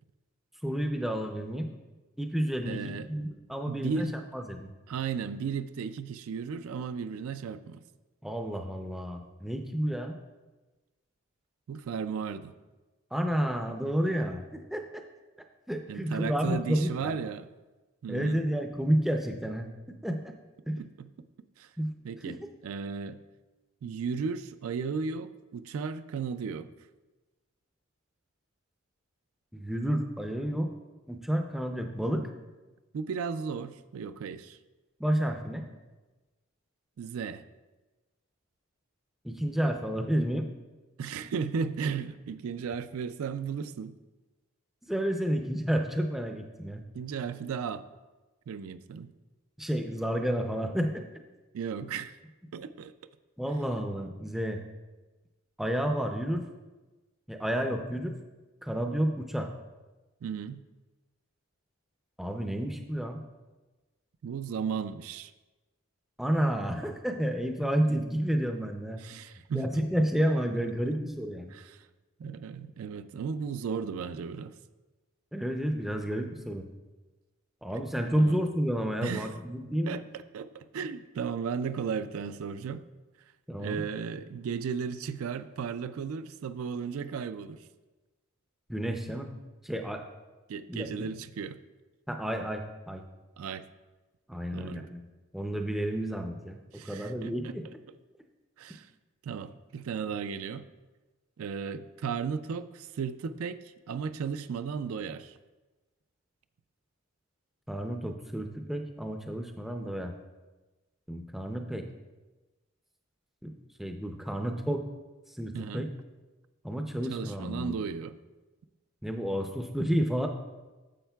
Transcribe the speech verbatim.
Soruyu bir daha alabilir miyim? İp üzerine iki kişi Ee, ama birbirine bir çarpmaz dedim. aynen bir ipte iki kişi yürür ama birbirine çarpmaz. Allah Allah. Ne ki bu ya? Bu fermuardı. Ana doğru ya. Yani taraklı Kulağına diş komik. var ya. Hı Evet, hı. evet yani komik gerçekten. Ha. Peki. Ee, yürür, ayağı yok, uçar, kanadı yok. Yürür, ayağı yok. Uçar, kanadı yok. Balık, Bu biraz zor. Yok, hayır. baş harfine. Z. İkinci harfi alabilir miyim? İkinci harf versem bulursun. Söylesene ikinci harfi. Çok merak ettim ya. İkinci harfi de A. Kırmayayım seni. Şey, zargana falan. Yok. Vallahi Allah. Z. Ayağı var, yürür. E, ayağı yok, yürür. Kanadı yok, uçar. Hı hı. Abi neymiş bu ya? Bu zamanmış. Ana! Eyüp abi tepki veriyorum ben de. Gerçekten şey ama gar- garip bir soru yani. Ee, evet ama bu zordu bence biraz. Evet, evet biraz garip bir soru. Abi sen çok zor soruyorsun ama ya. Bu haksızlık değil mi? Tamam, ben de kolay bir tane soracağım. Tamam. Ee, geceleri çıkar, parlak olur, sabah olunca kaybolur. Güneş canım. Şey ay. Ge- Ya, geceleri çıkıyor. ha, ay ay ay. Ay. Aynen Doğru. öyle. Onu da bilelim biz Ahmet ya. O kadar da değil. Tamam. Bir tane daha geliyor. Ee, karnı tok, sırtı pek ama çalışmadan doyar. Karnı tok, sırtı pek ama çalışmadan doyar. Şimdi karnı pek. Şey dur karnı tok, Hı sırtı hı. pek ama çalışmadan Çalışmadan doyuyor. doyuyor. Ne bu Ağustos böceği falan?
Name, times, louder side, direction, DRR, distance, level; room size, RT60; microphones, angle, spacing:
voice 1, 0.6-1.7 2.2-4.7 8.2-10.2 13.1-15.0 15.7-17.2 18.1-19.7 20.0-20.2 20.7-20.8 21.8-21.9 22.3-22.4 29.5-30.7 31.1-32.3 35.0-35.7 39.2-40.5 44.9-46.8 49.6-51.0 53.4-54.6 55.6-56.4 57.3-58.1 58.6-59.5 62.2-63.2 66.2-69.0 69.5-71.5 75.3-76.7 77.6-80.0 83.5-83.8 88.7-89.3 89.6-90.0 90.7-91.1 92.1-93.0 94.3-95.0 95.3-96.6 96.8-97.6 107.7-110.1 111.1-111.8 113.4-113.5 113.8-114.8 115.4-115.9 116.6-117.8 119.0-120.3, equal, ahead, 4 dB, 0.4 m, -30 dB
voice 2, 2.7-3.1 3.7-4.1 4.9-7.8 11.7-12.5 15.9-17.5 18.0-18.4 20.8-21.1 21.6-21.7 22.0-22.4 22.6-23.2 23.8-26.7 32.9-34.6 37.0-37.4 41.0-44.0 46.9-47.8 48.5-49.1 51.5-52.1 52.5-52.9 60.2-60.6 64.2-65.3 69.0-69.8 71.5-71.8 72.2-74.5 78.2-78.4 79.0-79.3 79.9-82.8 83.6-87.6 90.5-91.6 93.4-93.6 94.5-94.9 96.7-97.5 98.6-98.9 99.2-100.7 101.4-105.4 115.5-115.9 117.1-118.1, right 6 dB, 80° right, 12 dB, 0.3 m, -35 dB
10.0 x 7.2 x 2.3 m, 1.2 s
head